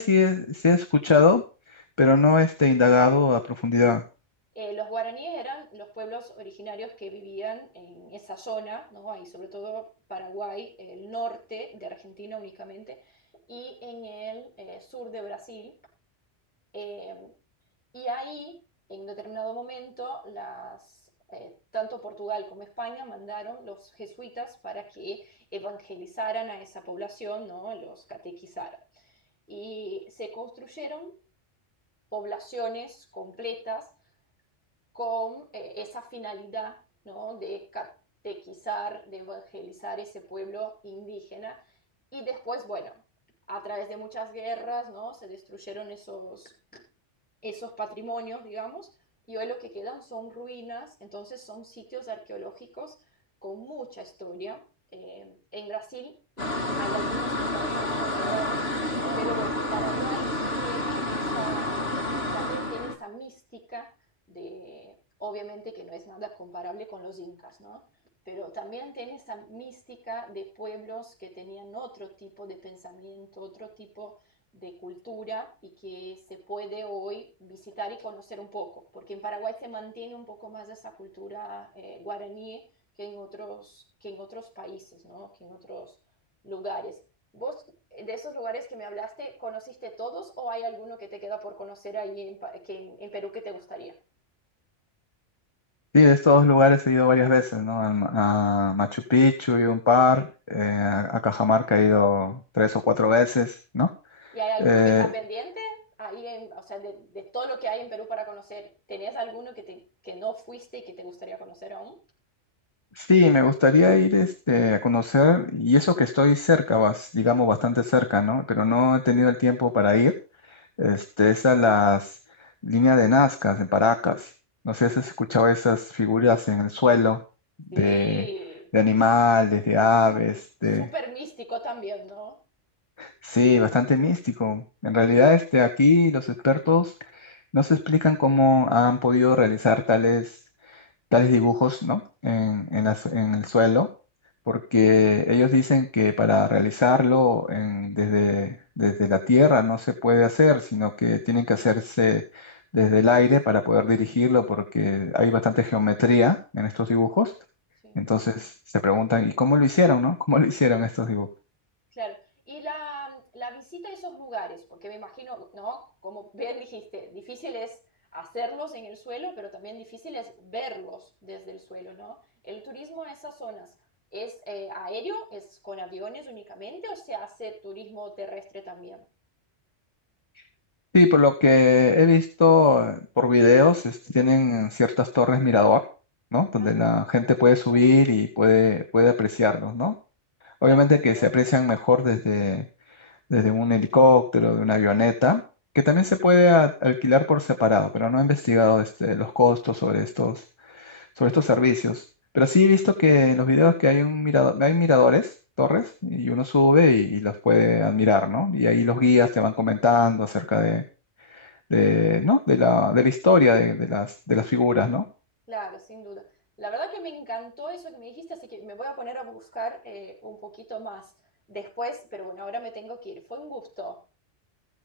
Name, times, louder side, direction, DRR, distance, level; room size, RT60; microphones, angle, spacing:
voice 1, 0.0-1.4 2.0-4.0 95.9-103.9 104.6-105.1 113.0-120.1 120.5-122.2 122.6-124.3 124.6-127.2 127.8-128.3 128.7-130.3 130.6-130.8 133.0-140.4 140.7-140.8 141.1-143.9 144.5-157.3 157.9-158.5 158.8-161.3 180.9-185.8 186.3-189.9 190.6-192.6 193.0-195.4 195.7-202.0 202.3-210.8 211.3-215.0, left 4 dB, 25° left, 8 dB, 1.0 m, -20 dB
voice 2, 4.5-13.2 13.5-15.7 16.7-17.3 17.9-18.5 18.9-20.8 21.3-29.0 29.5-31.1 32.1-33.9 34.9-36.7 37.0-37.9 38.2-41.6 42.1-42.9 43.5-46.8 47.4-48.9 49.3-52.9 53.4-54.6 54.9-58.6 59.1-60.3 60.6-63.9 64.3-64.9 65.2-67.8 68.2-74.1 74.5-82.6 83.0-85.9 86.4-87.0 87.3-87.6 87.9-93.9 104.3-112.0 127.7-128.7 130.1-132.4 157.8-158.0 161.9-162.2 162.5-167.7 168.1-172.2 172.4-173.7 174.1-179.0 184.1-184.3 186.6-187.3 187.7-187.8 190.7-191.2 215.5-216.2 216.6-221.1 221.5-224.0, right 2 dB, 5° left, -1 dB, 6.5 m, -37 dB
sound 1, 56.4-63.0, left 1 dB, 55° left, 2.6 m, -29 dB
15.0 x 8.3 x 5.2 m, 0.33 s
omnidirectional pair, 1.2 m